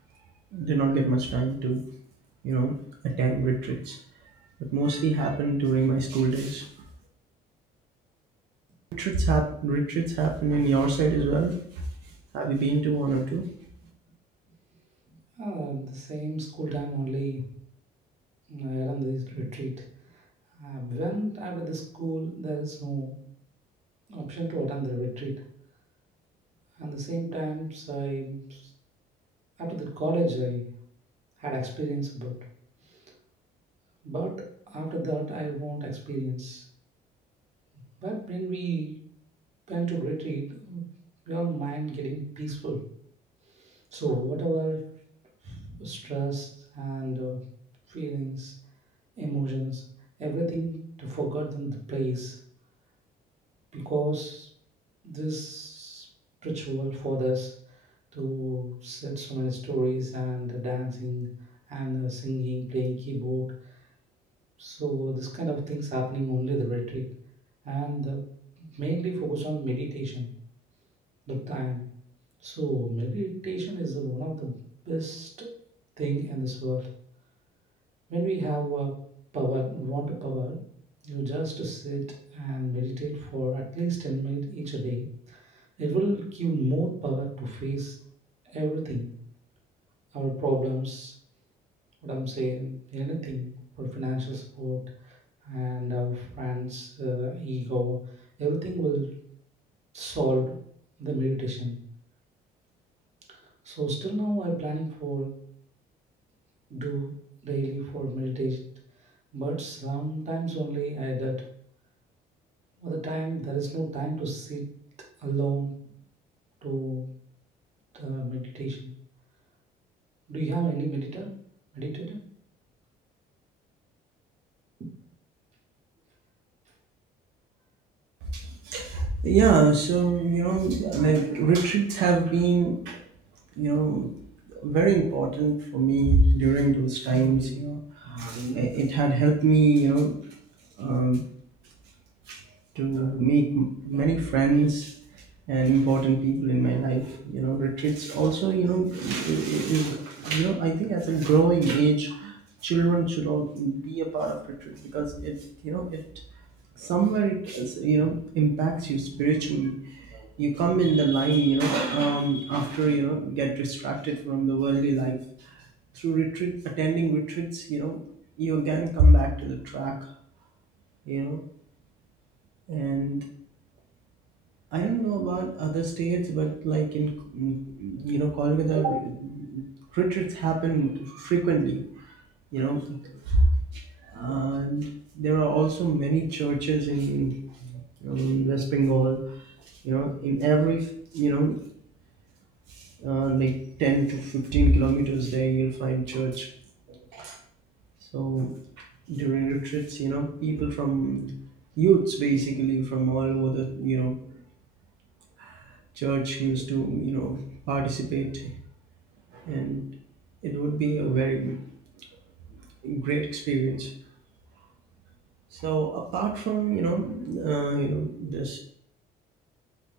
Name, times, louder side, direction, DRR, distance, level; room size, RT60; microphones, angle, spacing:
voice 1, 0.5-1.8 2.4-2.7 3.0-4.0 4.6-6.7 8.9-11.9 12.3-13.5 128.3-133.0 133.6-134.1 134.5-140.2 140.8-141.2 142.3-142.4 142.7-155.4 155.6-156.0 156.8-165.7 165.9-168.0 168.4-170.1 171.1-171.4 172.7-173.3 174.7-179.6 179.9-182.2 182.5-184.9 185.1-191.6 192.7-196.5 196.9-197.4 198.1-201.3 201.8-204.4 205.4-207.4 207.7-208.5 209.3-209.8 210.4-211.6 212.5-213.9 215.5-218.6, right 4 dB, 85° right, 2 dB, 0.5 m, -25 dB
voice 2, 15.4-17.4 18.5-19.7 20.1-20.2 20.5-23.1 24.1-25.4 26.8-28.7 29.6-30.7 31.4-32.3 32.9-33.0 34.0-34.3 34.7-36.6 38.0-39.0 39.7-40.8 41.2-42.8 43.6-44.8 45.4-47.4 47.9-48.5 49.2-49.8 50.2-52.4 53.7-54.5 55.0-56.0 56.4-57.5 58.1-61.3 61.7-63.7 64.6-67.1 67.6-68.2 68.6-70.3 71.3-71.8 72.4-74.5 74.9-75.5 76.0-76.9 78.1-79.0 79.3-80.6 81.0-88.0 88.5-89.1 90.1-91.1 92.0-95.2 95.4-98.0 98.4-99.1 99.9-100.5 101.0-101.8 103.3-103.4 103.6-105.3 106.7-107.1 107.4-108.6 109.3-111.4 112.8-114.6 115.2-115.8 116.6-117.1 117.9-118.9 120.3-121.3 121.7-122.2, right 1 dB, 40° right, -1 dB, 1.0 m, -31 dB
2.7 x 2.6 x 3.5 m, 0.63 s
cardioid pair, 110°, 17 cm